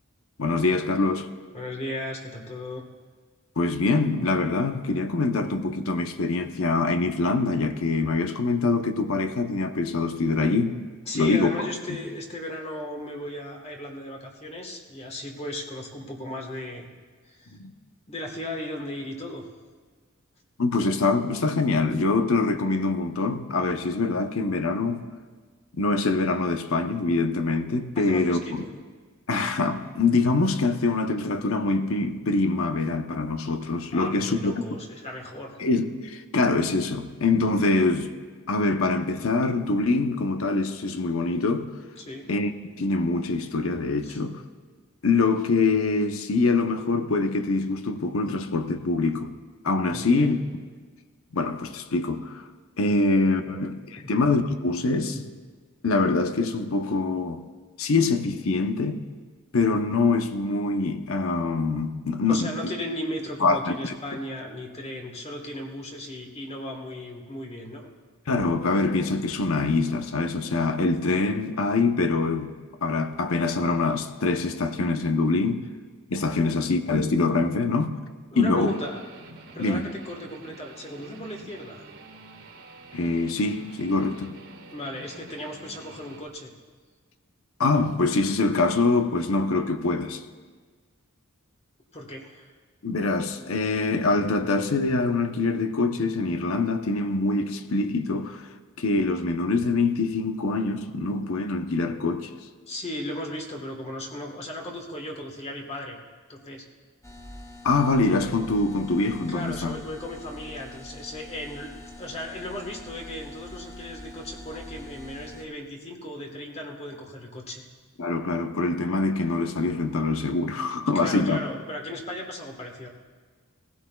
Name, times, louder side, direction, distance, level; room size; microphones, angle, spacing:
voice 1, 0.4-1.3 3.6-10.8 11.1-11.7 17.5-17.7 20.6-25.1 25.7-28.6 29.3-34.5 35.6-38.1 38.5-41.7 42.3-42.5 42.8-44.4 45.0-49.3 49.6-50.4 51.3-52.5 52.8-55.2 55.8-57.4 57.8-59.1 59.5-62.5 63.4-63.7 68.3-72.5 72.8-75.7 76.1-78.0 78.4-78.7 79.6-79.9 82.9-84.4 87.6-90.2 92.8-98.5 98.8-102.3 107.6-109.7 118.0-121.4, left 3 dB, 75° left, 0.8 m, -24 dB
voice 2, 1.5-2.8 11.1-16.9 17.2-17.6 18.1-19.5 28.0-28.7 33.9-35.6 42.0-42.3 44.0-44.2 49.9-50.3 53.4-53.6 54.0-54.1 55.0-55.2 62.3-67.9 76.3-76.8 78.3-79.0 79.4-81.8 84.7-86.5 91.9-92.5 102.7-106.0 106.3-106.7 109.3-117.6 120.9-122.9, left 1 dB, 30° left, 1.4 m, -36 dB
Guitar, 78.7-86.3, right 3 dB, 80° right, 2.6 m, -47 dB
sound 1, 107.0-115.4, left 1 dB, 15° left, 0.8 m, -44 dB
18.5 x 15.5 x 2.3 m
head